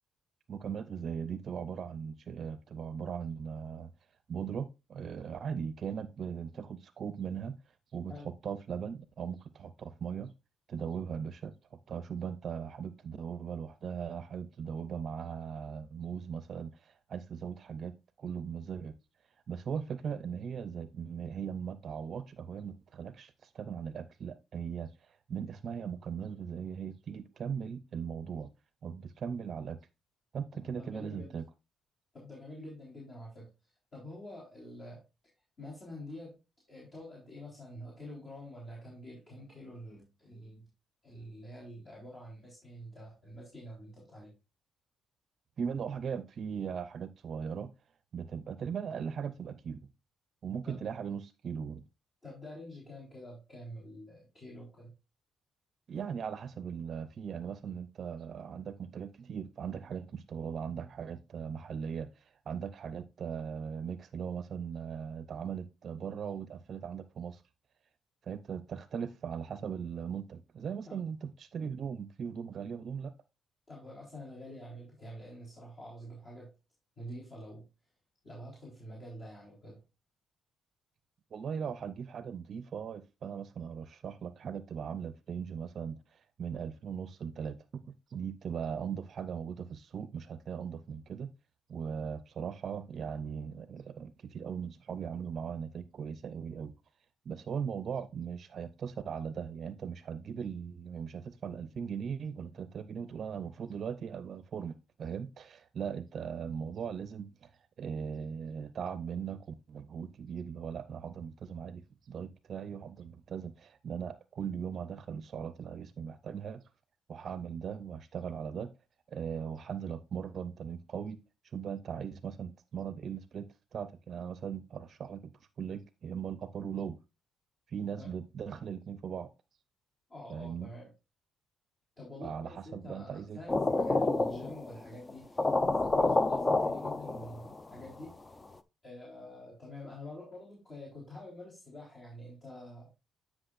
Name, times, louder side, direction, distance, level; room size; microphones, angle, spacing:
voice 1, 0.5-3.9 4.3-7.5 7.9-10.3 10.7-18.9 19.5-28.5 28.8-29.8 30.3-31.4 45.6-47.7 48.1-49.8 50.4-51.8 55.9-67.4 68.2-73.1 81.3-87.8 88.1-91.3 91.7-96.7 97.3-116.6 117.1-118.7 119.1-121.2 121.5-125.3 125.6-127.0 127.7-129.3 130.3-130.7 132.2-133.4, right 7 dB, 55° right, 0.5 m, -39 dB
voice 2, 30.5-31.4 32.1-33.5 33.9-35.0 35.6-36.4 36.7-40.7 41.0-44.3 50.7-50.9 52.2-54.9 70.9-71.0 73.7-76.5 77.0-77.6 78.2-79.8 128.0-128.1 130.1-130.9 132.0-135.4 135.8-138.1 138.8-142.9, left 1 dB, 45° left, 3.7 m, -47 dB
sound 1, 133.5-134.8 135.1-135.2 135.4-137.6, left 2 dB, 25° left, 0.6 m, -28 dB
9.9 x 5.9 x 2.5 m
cardioid pair, 90°, 0 cm